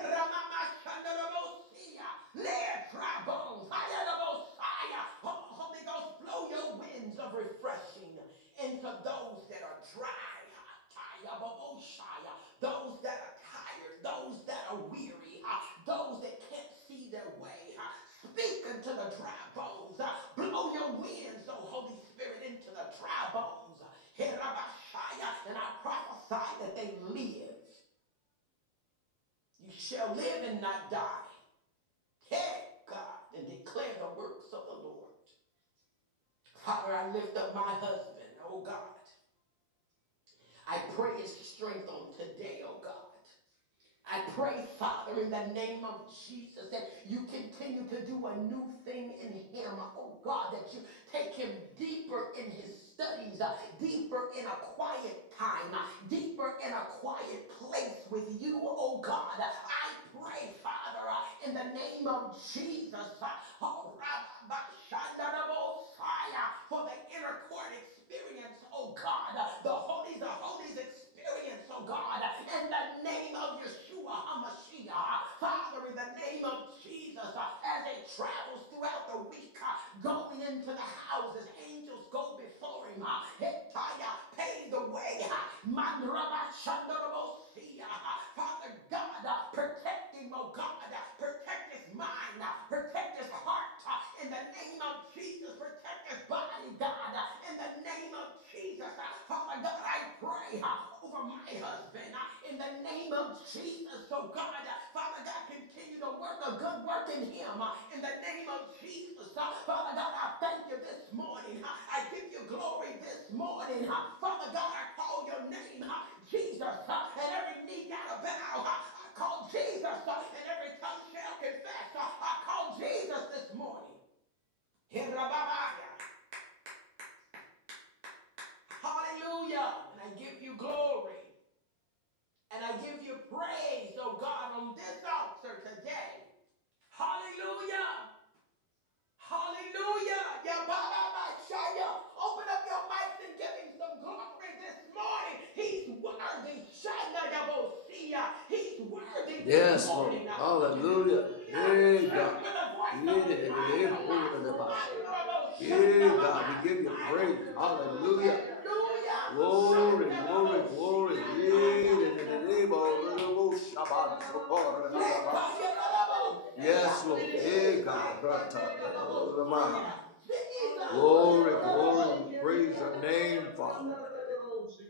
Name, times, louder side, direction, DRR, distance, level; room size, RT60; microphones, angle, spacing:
voice 1, 0.0-1.5 2.0-5.0 5.9-7.7 8.6-8.7 9.0-9.2 9.6-9.7 10.0-10.3 11.2-11.3 11.6-11.7 12.0-12.2 12.6-13.1 14.0-14.2 14.5-15.0 15.4-15.5 15.9-16.0 17.1-17.2 17.8-17.9 18.4-19.3 19.6-19.7 20.0-20.1 20.4-21.3 21.7-21.8 23.0-23.4 24.2-24.6 24.9-26.0 26.3-26.5 26.8-27.3 29.8-31.2 32.3-32.6 32.9-33.0 33.3-33.4 33.8-34.3 34.7-34.8 36.6-37.9 38.4-38.8 40.7-41.2 41.6-41.8 42.4-42.7 44.1-44.5 44.8-45.9 46.3-46.4 46.7-46.8 47.1-47.2 47.6-47.8 48.1-49.8 50.3-50.5 51.1-51.5 51.8-52.5 53.0-53.5 53.8-54.5 54.8-55.0 55.4-55.8 56.1-57.3 57.6-57.8 58.1-59.3 59.7-59.9 60.1-63.3 64.0-64.2 64.5-64.6 64.9-65.7 66.0-66.5 66.7-66.8 67.1-67.7 68.7-69.8 70.0-70.6 71.3-72.2 72.5-74.5 74.9-75.2 75.4-75.9 76.2-76.5 76.9-77.9 78.2-79.2 79.6-79.7 80.0-80.6 81.1-81.3 81.7-81.8 82.1-82.3 82.6-83.5 83.8-84.1 84.4-87.3 87.8-88.5 88.9-89.3 90.3-91.0 92.0-92.5 92.9-93.0 93.5-94.9 95.2-95.3 96.1-96.4 96.8-97.5 97.8-98.2 98.5-99.4 99.8-100.3 100.6-100.7 101.1-101.8 102.1-103.7 104.1-105.4 106.0-108.6 108.8-109.0 109.4-110.5 110.8-112.0 112.5-112.9 113.3-115.6 115.9-116.0 116.6-118.8 119.3-120.2 120.4-120.5 120.8-123.2 123.5-123.7 124.9-125.7 128.8-130.3 130.6-131.0 132.5-135.5 135.8-136.0 137.0-137.9 139.3-143.0 143.4-143.5 144.0-144.1 144.4-144.7 145.0-146.4 146.8-148.7 149.1-150.4 151.5-151.7 152.1-153.1 153.5-154.3 154.7-156.6 156.9-157.2 157.9-158.4 158.6-160.6 161.2-162.0 164.9-166.3 166.6-167.0 167.3-169.3 169.5-169.9 170.3-172.1 172.7-172.9, equal, 70° right, -4 dB, 2.0 m, -37 dB
voice 2, 149.4-152.3 152.9-155.2 155.6-158.4 159.3-164.2 164.5-165.4 166.6-169.8 170.9-173.8 174.3-174.4, left 6 dB, 80° left, 5 dB, 2.9 m, -29 dB
voice 3, 150.6-151.8 152.1-152.5 153.1-155.3 155.6-155.8 156.0-156.4 157.2-159.3 159.7-160.4 161.0-163.2 163.9-166.3 167.0-169.9 170.6-174.8, right 1 dB, 50° right, -5 dB, 3.5 m, -41 dB
10.0 x 3.7 x 3.1 m, 0.73 s
omnidirectional pair, 5.0 m